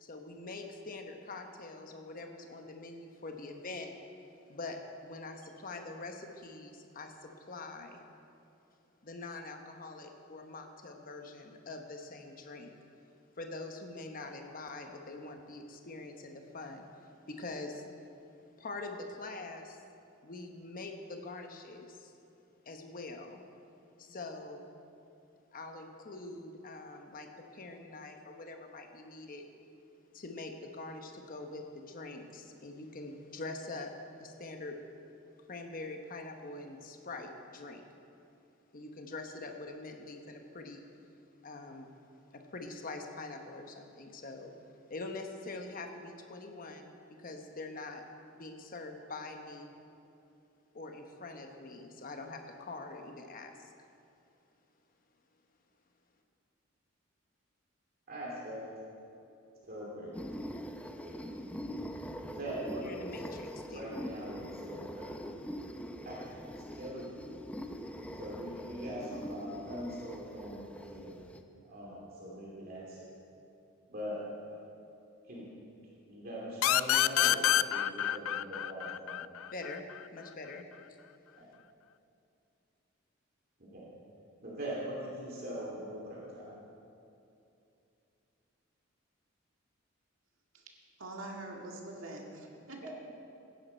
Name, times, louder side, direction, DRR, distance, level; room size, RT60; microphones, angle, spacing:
voice 1, 0.0-3.9 4.5-4.8 5.0-8.0 9.0-12.7 13.4-17.8 18.6-19.8 20.2-22.1 22.6-23.4 24.0-24.7 25.5-29.5 30.1-33.9 34.2-34.8 35.5-37.8 38.7-40.8 41.4-41.9 42.3-44.5 44.9-48.0 48.3-49.7 50.7-53.5 62.8-63.9 79.5-81.0, left 2 dB, 45° left, 4 dB, 1.0 m, -44 dB
voice 2, 58.1-58.7 59.6-60.2 61.0-61.3 62.2-62.8 63.6-65.0 66.0-66.3 66.7-67.4 68.2-71.2 71.6-73.1 73.9-74.2 74.5-74.6 75.3-75.5 76.1-79.2 81.4-81.5 83.6-83.9 84.4-86.6, right 1 dB, 45° right, -5 dB, 2.4 m, -42 dB
sound 1, 60.1-71.4, equal, 5° left, 0.6 m, -43 dB
sound 2, 76.6-80.0, left 12 dB, 80° left, 0.3 m, -28 dB
voice 3, 91.0-92.9, right 2 dB, 75° right, 0 dB, 2.0 m, -44 dB
16.0 x 10.5 x 4.4 m, 2.7 s
head